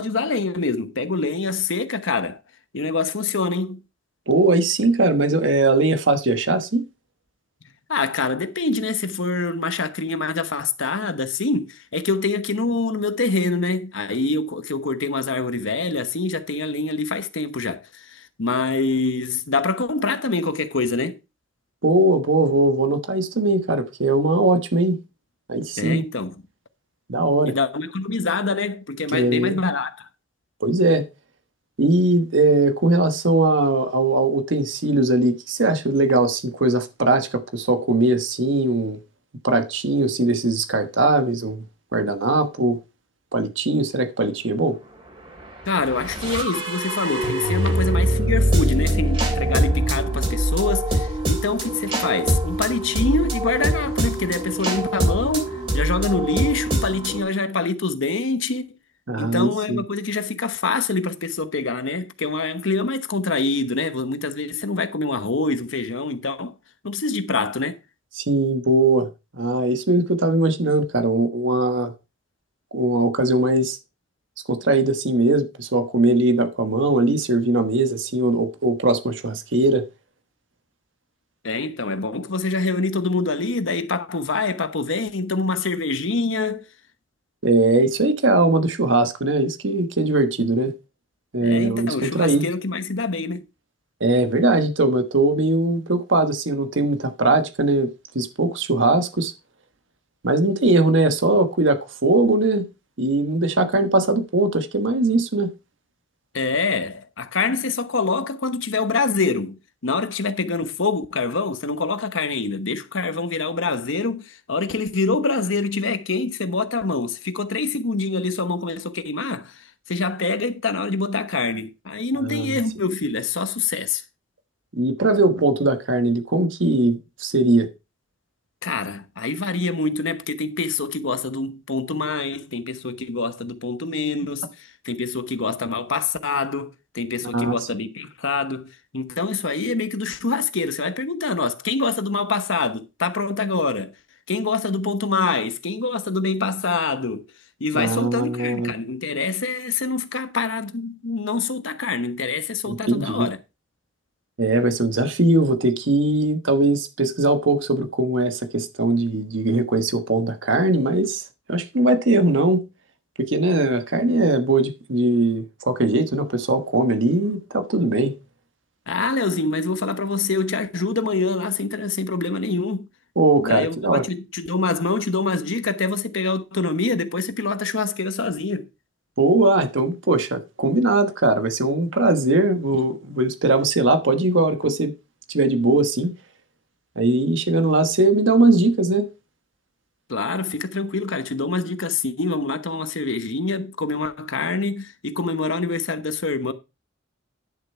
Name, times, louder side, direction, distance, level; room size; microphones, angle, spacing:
voice 1, 0.0-2.4 2.7-3.8 7.9-21.2 25.8-26.3 27.5-30.1 45.7-58.7 59.2-66.5 66.8-67.8 81.4-86.6 91.4-93.5 106.3-124.0 128.6-143.9 144.3-147.2 147.6-153.4 168.9-172.9 173.4-178.7 190.1-196.5, left 4 dB, 90° left, 1.0 m, -25 dB
voice 2, 4.3-6.8 21.8-25.0 25.5-26.0 27.1-27.5 29.1-29.6 30.6-31.1 31.8-39.0 39.4-41.6 41.9-42.8 43.3-44.8 59.1-59.8 68.2-69.1 69.4-71.9 72.7-73.8 74.5-79.9 87.4-90.7 91.3-92.5 94.0-99.3 100.2-102.7 103.0-105.5 122.2-122.6 124.8-127.7 137.3-137.5 147.7-148.7 152.7-153.3 154.4-161.2 161.5-162.6 163.2-168.1 173.2-174.1 179.2-184.9 185.3-186.1 187.0-189.1, right 2 dB, 85° right, 1.3 m, -20 dB
sound 1, 45.4-57.2, right 1 dB, 30° right, 2.9 m, -23 dB
10.5 x 6.8 x 4.4 m
head